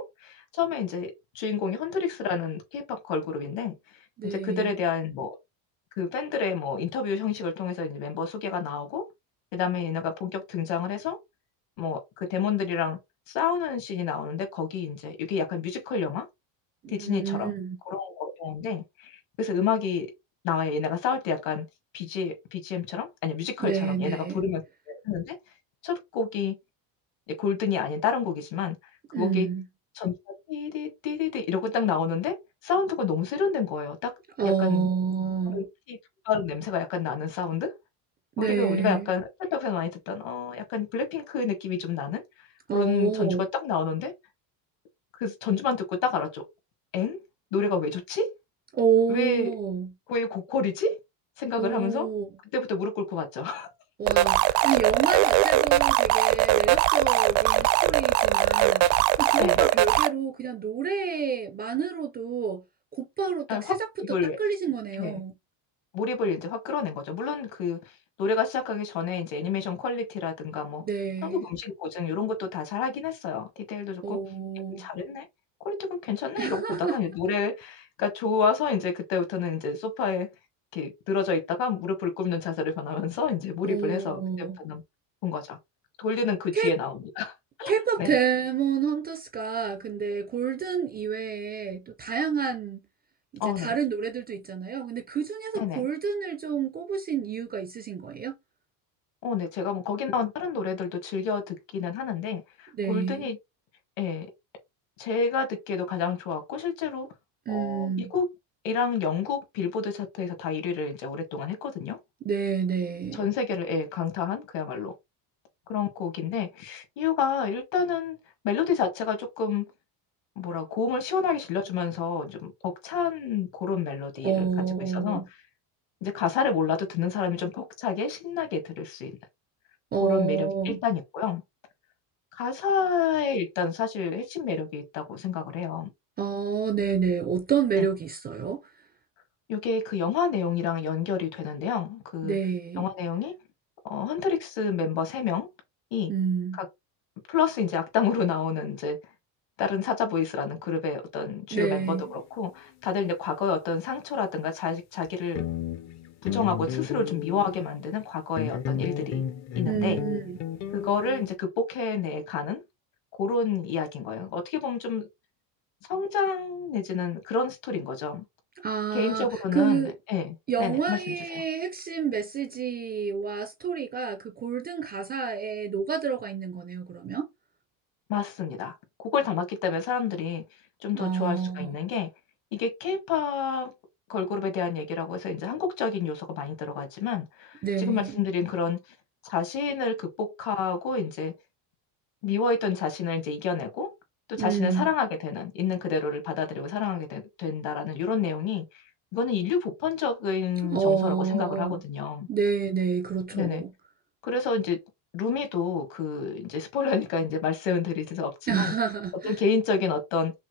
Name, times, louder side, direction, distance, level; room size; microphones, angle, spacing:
voice 1, 0.0-3.7 4.2-5.4 6.0-9.1 9.5-11.2 11.8-13.0 13.3-16.3 16.9-17.5 17.9-20.1 20.4-21.7 21.9-24.6 24.9-25.4 25.8-26.6 27.3-28.8 29.2-29.5 30.0-30.1 30.5-32.4 32.6-34.1 34.4-34.9 35.5-36.0 36.3-37.7 38.4-42.2 42.7-44.1 45.2-46.4 46.9-47.2 47.5-48.3 49.1-49.5 50.1-51.0 51.4-52.1 52.5-53.7 59.4-59.6 63.5-64.4 65.0-65.2 65.9-67.8 68.2-70.8 71.2-74.2 74.7-75.3 75.6-80.3 80.7-84.8 85.2-85.6 86.0-87.3 87.6-87.7 88.0-88.1 93.4-93.7 95.5-95.8 99.2-103.4 104.0-104.3 105.0-107.1 107.5-108.3 108.6-112.0 113.1-114.9 115.7-118.2 118.4-119.7 120.4-124.5 124.9-125.2 126.0-129.1 130.0-131.4 132.3-135.9 137.8-137.9 139.5-142.4 142.8-143.3 143.8-145.5 145.9-146.1 147.3-149.0 149.6-155.4 156.2-159.2 159.6-160.0 160.7-162.6 163.2-165.1 165.9-168.2 168.9-171.1 178.1-178.7 179.0-180.4 180.8-182.1 182.5-183.7 184.1-188.8 189.2-191.3 192.2-193.9 194.3-198.6 199.1-202.3 203.3-203.6 204.2-204.8 205.1-208.7 209.2-210.3, left 6 dB, 70° left, 2.0 m, -29 dB
voice 2, 4.2-4.7 16.8-17.8 23.6-24.4 29.1-29.7 34.4-35.6 38.4-39.1 42.7-43.5 48.7-49.9 51.6-52.3 54.0-58.9 59.2-62.6 62.9-63.9 64.4-65.3 70.8-71.5 74.0-74.9 76.4-77.0 83.6-84.6 86.5-86.7 87.7-92.8 93.3-98.4 102.7-103.3 107.5-108.1 112.2-113.2 124.2-125.3 129.9-130.8 136.2-138.6 142.2-142.9 146.1-146.6 151.5-152.0 159.6-160.4 168.6-170.0 170.5-177.3 180.9-181.8 187.6-188.2 194.4-194.9 200.7-201.8 202.3-203.7 208.5-209.4, right 7 dB, 25° right, 0.3 m, -28 dB
sound 1, 54.1-60.1, right 15 dB, 65° right, 0.6 m, -21 dB
doodling nonusb, 151.8-152.2 155.1-155.2 155.3-157.7 158.4-161.3, left 9 dB, 35° left, 0.5 m, -33 dB
5.9 x 2.4 x 3.1 m
cardioid pair, 145°, 48 cm